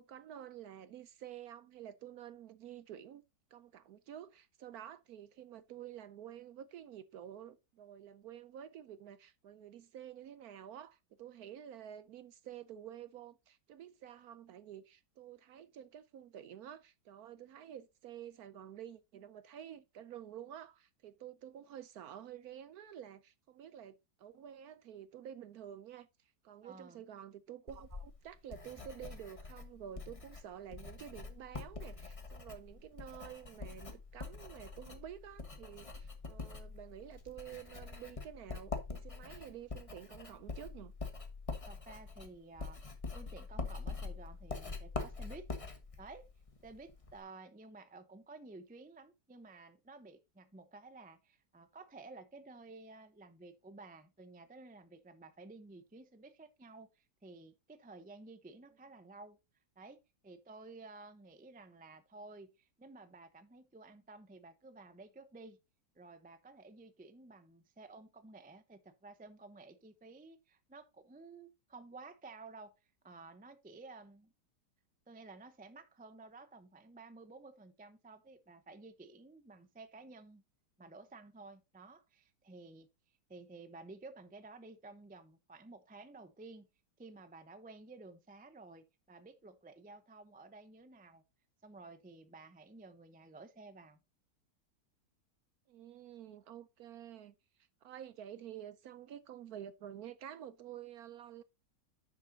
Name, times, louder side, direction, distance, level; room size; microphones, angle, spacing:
voice 1, 0.0-3.2 3.5-26.1 26.4-40.9 95.7-97.3 97.8-101.4, right 10 dB, 70° right, 1.0 m, -50 dB
voice 2, 26.6-27.0 41.6-45.5 46.0-46.2 46.6-59.4 59.8-60.0 60.2-65.6 65.9-72.7 73.0-74.3 75.1-80.4 80.8-82.9 83.3-86.7 87.0-91.2 91.6-94.0, right 3 dB, 10° right, 0.4 m, -53 dB
Writing, 27.7-47.2, left 4 dB, 20° left, 1.1 m, -45 dB
10.5 x 7.3 x 2.7 m
omnidirectional pair, 1.9 m